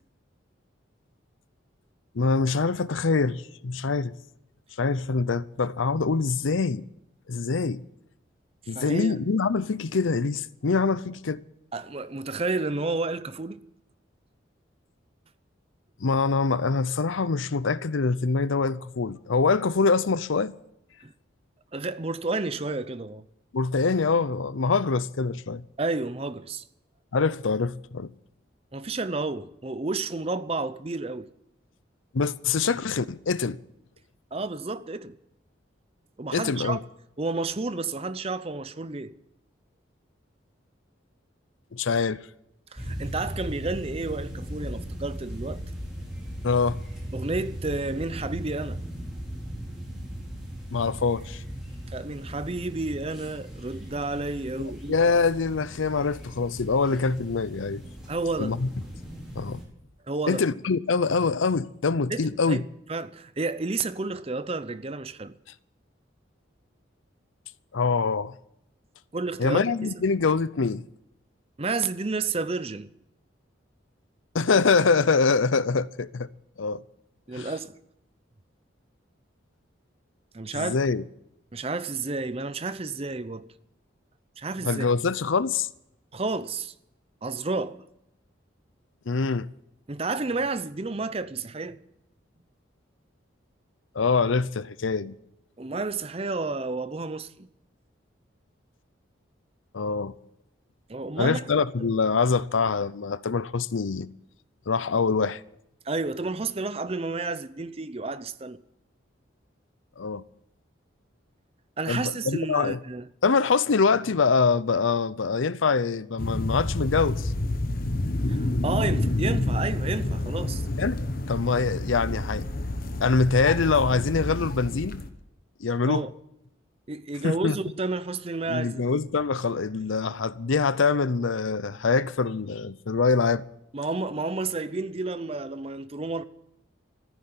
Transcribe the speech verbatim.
ما مش عارف اتخيل، مش عارف مش عارف انت، ببقى اقعد اقول ازاي، ازاي ازاي مين فهي مين عمل فيكي كده يا اليسا؟ مين عمل فيكي كده؟ متخيل ان هو وائل كفوري. ما انا ما انا الصراحه مش متاكد ان اللي في دماغي ده وائل كفوري. هو وائل كفوري اسمر شويه؟ غ- برتقاني شويه كده اه. برتقاني، اه مهجرس كده شويه. ايوه مهاجرس. عرفته عرفته عرفته. مفيش الا هو، وشه مربع وكبير قوي. بس شكله خم اتم. اه بالظبط اتم. اتم ومحدش قوي. يعرف هو مشهور، بس محدش يعرف هو مشهور ليه. مش عارف. انت عارف كان بيغني ايه وائل كفوري؟ انا افتكرت دلوقتي. اه. اغنيه آه، مين حبيبي انا. ما اعرفهاش. آه، مين حبيبي انا رد عليا قول. يا دي الرخام، عرفته خلاص، يبقى هو اللي كان في دماغي، ايوه. هو ده. المهم. اه. هو اتم ده. قوي قوي قوي قوي، دمه تقيل اتم قوي. ايوه فعلا. هي اليسا كل اختياراتها الرجاله مش حلوه. اه. كل هي اختيارات مي عز اليسا. الدين اتجوزت مين؟ معز الدين لسه فيرجن. اه. للاسف. انا مش عارف. ازاي؟ مش عارف ازاي، ما انا مش عارف ازاي برضه. مش عارف ما ازاي. اتجوزتش خالص؟ خالص. عذراء. امم. انت عارف ان مي عز الدين امها كانت مسيحيه؟ اه عرفت الحكايه دي. امها مسيحيه و- وابوها مسلم. اه امها عرفت انا مسلم. في العزا بتاعها لما تامر حسني راح اول واحد. ايوه تامر حسني راح قبل ما مي عز الدين تيجي وقعد يستنى. اه. انا طب حاسس ان طب- تامر حسني دلوقتي بقى بقى بقى ينفع يبقى ما ما عادش متجوز؟ اه ينفع, ينفع ايوه ينفع خلاص. يعني طب ما يعني هي، انا متهيألي لو عايزين يغلوا البنزين يعملوه. اه ي- يجوزوا تامر حسني لمي عز الدين. يتجوزوا تعمل خل... ال- دي هتعمل آه، هيكفر ال- في الرأي العام. ما هم ما هم سايبين دي لما لما ينطروا مره.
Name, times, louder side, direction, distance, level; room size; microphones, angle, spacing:
voice 1, 2.1-4.1 4.8-6.8 7.3-7.8 8.7-11.4 16.0-20.5 23.5-25.6 27.1-28.1 32.1-33.6 36.3-36.8 41.7-42.2 46.4-46.8 50.7-51.4 54.9-57.8 58.4-58.7 59.3-59.6 60.3-62.6 67.7-68.4 69.4-70.8 74.3-76.3 76.6-76.8 77.3-77.5 80.5-81.0 84.6-85.7 89.1-89.5 93.9-95.2 99.7-100.1 101.2-104.1 104.7-105.4 110.0-110.2 111.9-112.8 113.2-117.3 120.8-122.5 123.0-125.0 125.6-126.0 127.2-127.6 128.5-133.4, left 4 dB, 85° left, 0.6 m, -24 dB
voice 2, 8.6-9.2 11.7-13.6 21.0-21.1 21.7-23.2 25.8-26.6 28.7-31.3 34.3-35.2 36.2-36.8 37.2-39.2 42.7-45.6 47.1-48.8 51.9-54.9 58.1-58.6 60.1-60.4 62.1-62.6 62.9-65.4 69.1-69.9 71.6-72.9 77.3-77.8 80.3-80.8 81.5-83.5 84.4-84.9 86.1-86.7 87.2-87.8 89.9-91.8 95.6-97.5 100.9-101.5 101.8-101.9 105.8-108.6 111.8-113.1 118.3-120.7 125.8-126.1 126.9-129.0 133.7-136.2, right 3 dB, 30° right, 0.7 m, -31 dB
sound 1, 42.8-59.6, equal, 5° right, 4.5 m, -38 dB
Cal Tet, 116.2-125.1, left 1 dB, 45° left, 1.1 m, -29 dB
14.5 x 10.0 x 9.6 m
head